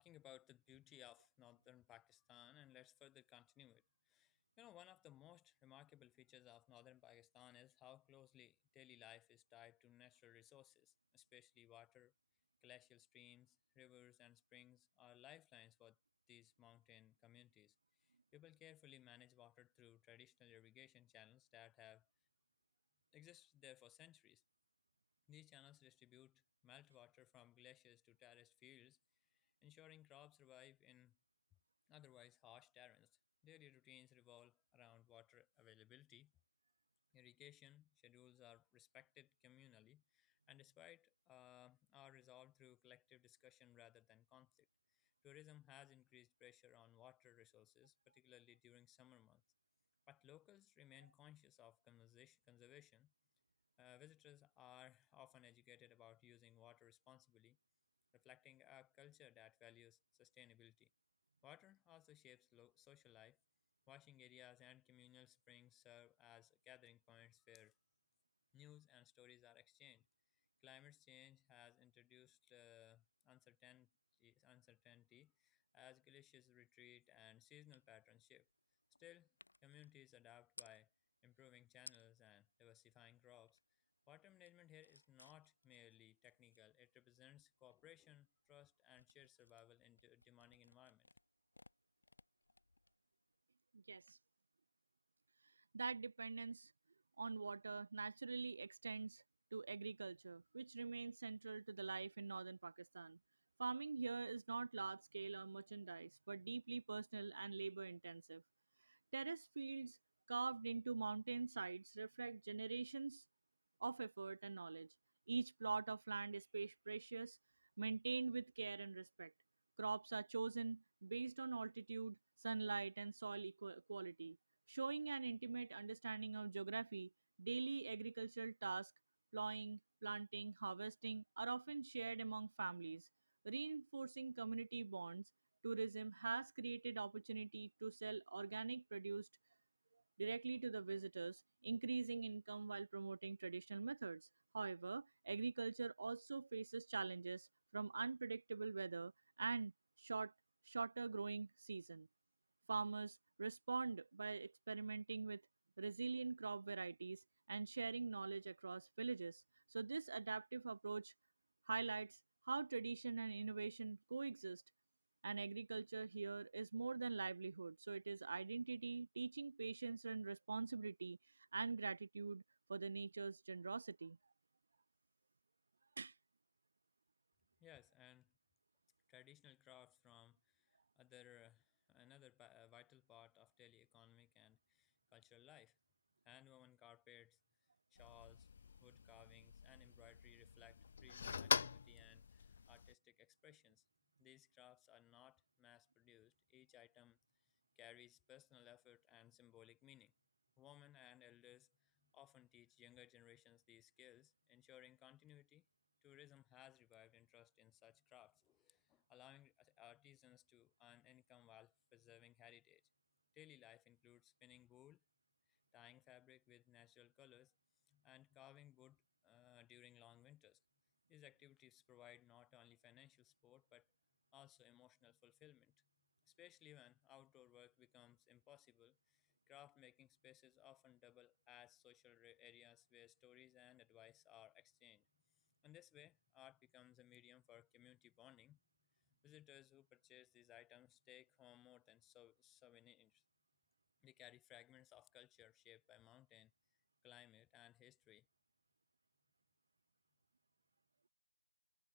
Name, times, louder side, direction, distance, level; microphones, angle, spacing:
voice 1, 0.0-12.1 12.6-16.0 16.3-22.1 23.1-24.4 25.3-29.0 29.3-31.2 31.9-36.3 37.1-44.7 44.9-49.4 50.1-53.1 53.8-57.6 58.1-60.9 61.4-63.4 63.9-67.7 68.5-70.1 70.6-73.9 74.2-78.5 79.0-79.3 79.6-80.9 81.2-83.6 84.1-91.1 177.6-178.3 179.1-185.8 186.2-187.4 187.9-188.5 188.8-193.8 194.2-200.1 200.6-205.6 206.0-212.8 213.3-215.0 215.5-217.5 217.9-220.6 221.1-223.9 224.3-225.8 226.3-235.1 235.6-238.6 239.2-243.2 244.0-246.5 247.0-248.3, left 14 dB, 10° left, 2.8 m, -64 dB
sound 1, 77.7-77.9 78.2-80.8 81.5-81.6 81.8-82.3 82.7-83.8 84.1-93.4, left 3 dB, 65° left, 4.5 m, -64 dB
voice 2, 93.7-94.2 95.7-96.7 97.2-99.2 99.5-103.2 103.6-108.4 108.9-110.0 110.3-113.2 113.8-114.9 115.3-117.4 117.8-119.3 119.8-124.4 124.7-127.1 127.4-128.9 129.3-133.1 133.4-135.2 135.6-139.3 140.2-144.3 144.5-147.5 147.7-149.1 149.4-149.7 150.0-150.3 150.6-152.1 152.7-155.4 155.8-159.4 159.7-161.1 161.7-162.2 162.4-164.6 165.2-172.4 172.7-174.2 176.0-176.1, right 4 dB, 45° right, 0.6 m, -44 dB
Gas stovetop, 188.0-192.9, left 6 dB, 35° left, 0.4 m, -44 dB
figure-of-eight pair, 160°, 0 cm